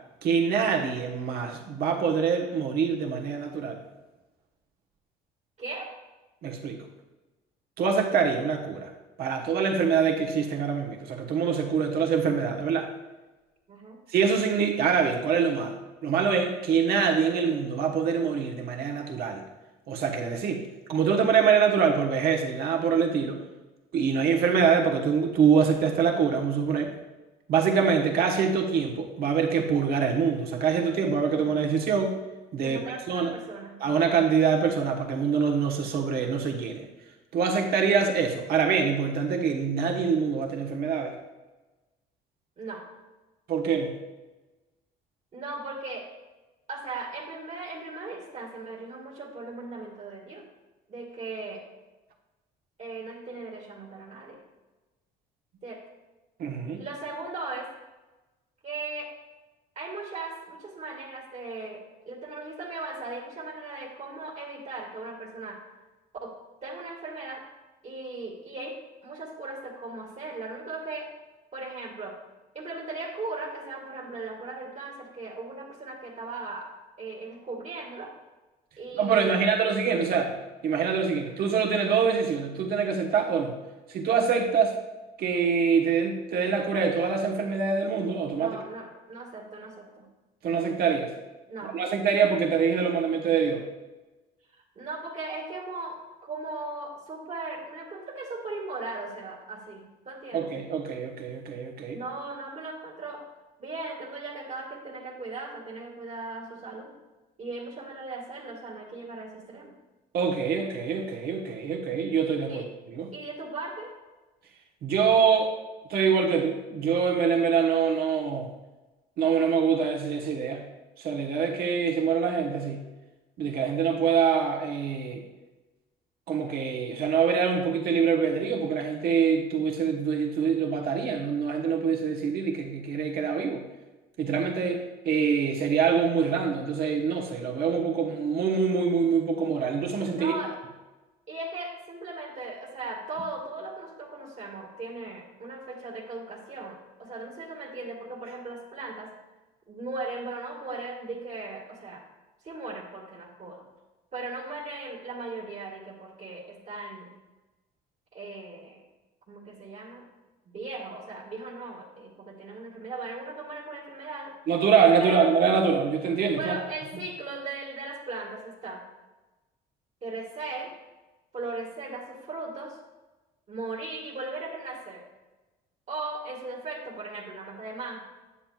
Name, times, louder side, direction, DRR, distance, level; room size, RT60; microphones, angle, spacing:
voice 1, 0.2-3.8 6.4-6.8 7.8-8.9 9.2-12.9 14.1-15.8 16.0-19.4 19.9-23.4 23.9-26.9 27.5-32.2 32.5-33.3 33.8-36.8 37.3-41.2 43.5-43.9 56.4-56.8 79.0-80.3 80.6-83.5 83.9-84.7 85.2-88.6 90.4-91.1 91.7-93.6 100.3-102.0 110.1-113.1 114.8-115.5 115.9-118.5 119.2-120.6 121.0-122.8 123.4-125.2 126.3-133.6 134.2-140.4 164.5-166.6, right 6 dB, 65° right, 2 dB, 1.2 m, -25 dB
voice 2, 5.6-5.9 13.7-14.0 32.6-33.8 42.6-42.8 45.3-46.1 46.7-50.5 50.9-51.6 52.8-54.4 55.6-55.8 56.8-57.7 58.6-59.1 59.8-65.6 66.2-66.3 66.6-67.4 67.8-68.8 69.0-71.1 71.5-72.1 72.5-76.7 77.0-78.1 78.8-79.5 88.4-90.1 91.5-91.8 94.8-100.6 101.9-103.2 103.6-106.9 107.4-109.7 112.5-112.6 113.1-113.9 140.1-140.6 141.3-149.1 149.7-152.1 152.4-153.6 154.1-157.1 158.1-158.8 159.3-160.0 160.5-164.3 165.0-165.2 166.4-168.8 170.0-170.7 171.3-172.8 173.5-175.0 175.9-178.0, right 3 dB, 40° right, 0 dB, 1.8 m, -38 dB
9.9 x 7.3 x 2.4 m, 1.1 s
cardioid pair, 110°, 17 cm